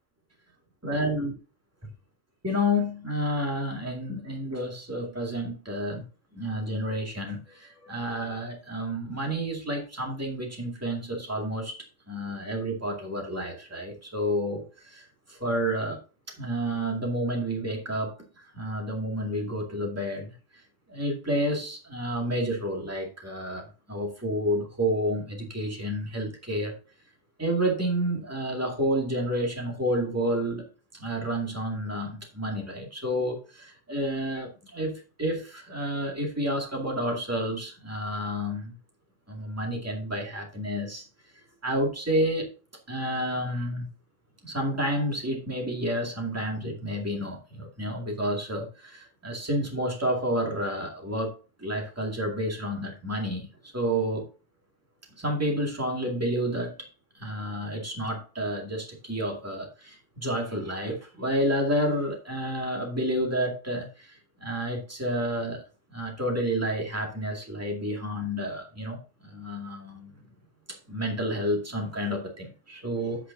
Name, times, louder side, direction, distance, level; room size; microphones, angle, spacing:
voice 1, 0.8-1.3 2.4-6.0 6.3-16.0 16.4-20.3 20.9-26.7 27.4-30.7 30.9-38.7 39.3-41.0 41.6-42.5 42.9-43.9 44.4-54.3 55.2-56.7 57.2-65.6 65.9-69.0 69.3-70.1 70.7-73.3, equal, 10° right, 2.2 m, -30 dB
9.9 x 8.3 x 2.7 m
omnidirectional pair, 1.4 m